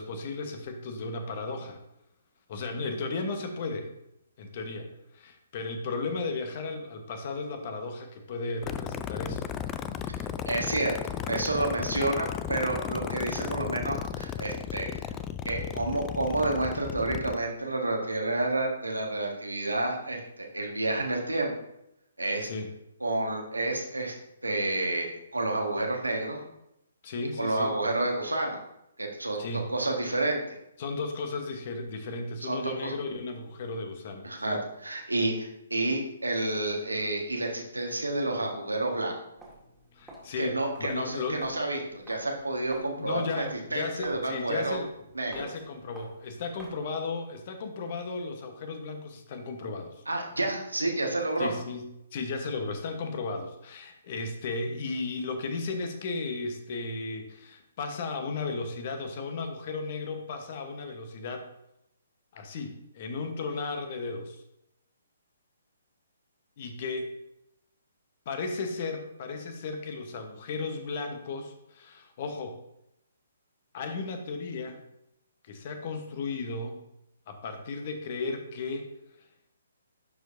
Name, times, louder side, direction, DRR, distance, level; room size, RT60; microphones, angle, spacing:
voice 1, 0.0-1.8 2.5-3.9 4.4-9.5 22.4-22.7 27.0-27.7 29.4-29.7 30.8-34.6 39.9-41.5 43.0-44.9 45.3-50.0 51.4-51.8 52.1-61.5 62.3-64.4 66.6-67.1 68.3-72.6 73.7-74.8 75.4-76.8 77.3-78.9, left 3 dB, 45° left, 6 dB, 1.0 m, -35 dB
sound 1, 8.6-17.4, left 9 dB, 20° left, 0.3 m, -35 dB
voice 2, 10.4-15.1 15.4-21.5 22.2-22.5 23.0-24.1 24.4-26.4 27.4-28.6 29.0-30.4 32.4-32.9 34.2-39.2 40.4-43.4 43.7-44.8 45.1-45.4 50.1-51.5, right 2 dB, 85° right, 2 dB, 1.4 m, -30 dB
Walk footsteps, 39.3-47.0, right 1 dB, 5° right, 1.8 m, -52 dB
11.5 x 4.7 x 2.7 m, 0.84 s
figure-of-eight pair, 130°, 0 cm